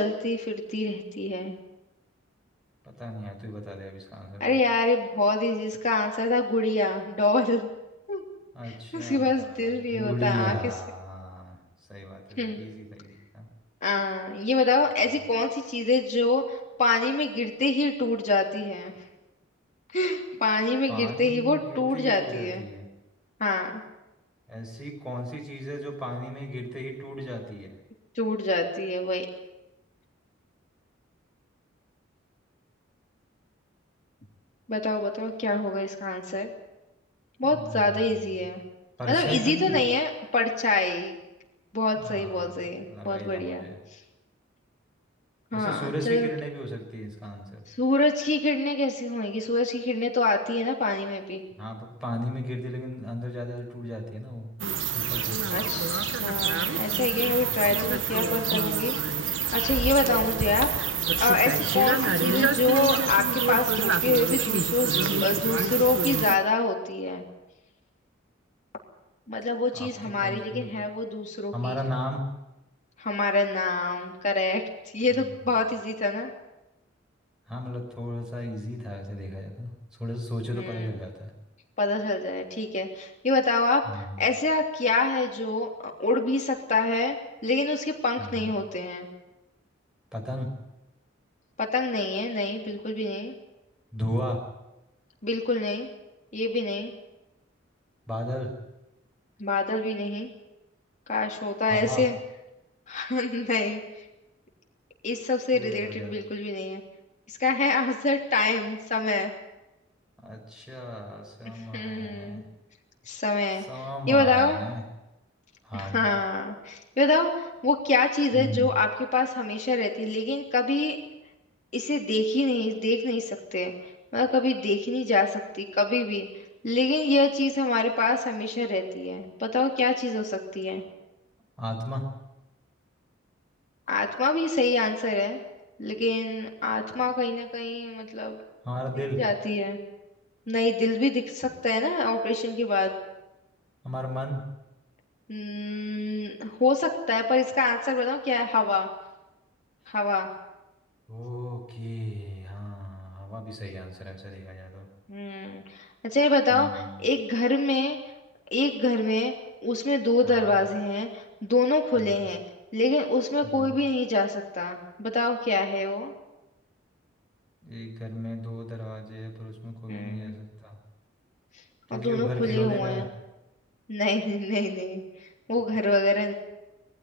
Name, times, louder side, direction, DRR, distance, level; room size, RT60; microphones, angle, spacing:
voice 1, 0.0-1.5 4.4-7.7 8.1-8.2 8.6-10.7 12.4-12.6 13.8-18.9 19.9-22.6 23.4-23.8 28.1-29.2 34.7-36.5 37.4-38.6 39.1-41.2 41.7-43.7 45.5-46.3 47.7-51.4 55.5-60.7 61.2-67.2 69.3-71.8 73.0-74.6 74.9-76.3 80.5-80.8 81.8-87.2 87.4-89.1 91.6-93.3 95.2-95.9 96.3-96.9 99.4-100.3 101.1-102.2 102.9-103.8 105.0-106.8 107.3-109.3 111.7-112.4 113.1-113.6 114.1-114.6 115.7-121.0 121.7-123.7 124.1-126.3 126.6-130.8 133.9-135.4 135.8-138.4 139.2-139.8 140.5-142.9 145.3-148.9 149.9-150.3 155.1-158.0 158.5-159.3 159.6-162.4 162.7-166.1 169.9-170.4 171.9-173.1 173.9-175.0 175.5-176.3, left 3 dB, 40° left, 1 dB, 3.3 m, -26 dB
voice 2, 2.8-4.6 8.5-11.6 11.9-13.5 20.9-22.9 24.5-27.8 37.4-38.5 39.0-39.8 42.0-43.8 45.5-47.6 51.6-54.5 54.9-55.6 57.5-58.2 61.5-61.8 69.7-70.7 71.5-72.2 75.1-75.6 77.5-79.7 80.0-81.3 83.9-84.2 88.2-88.5 90.1-90.5 93.9-94.4 98.1-98.5 101.7-102.1 105.5-106.1 110.2-112.4 113.7-114.8 115.6-116.1 118.3-118.7 131.6-132.1 138.6-139.2 143.8-144.4 151.1-154.9 156.5-157.0 160.2-160.5 162.0-162.2 163.5-163.7 167.6-170.8 171.9-173.0, equal, 5° right, 1 dB, 5.7 m, -35 dB
sound 1, 54.6-66.3, right 5 dB, 70° right, 1.4 m, -27 dB
21.0 x 15.0 x 9.6 m, 0.94 s
head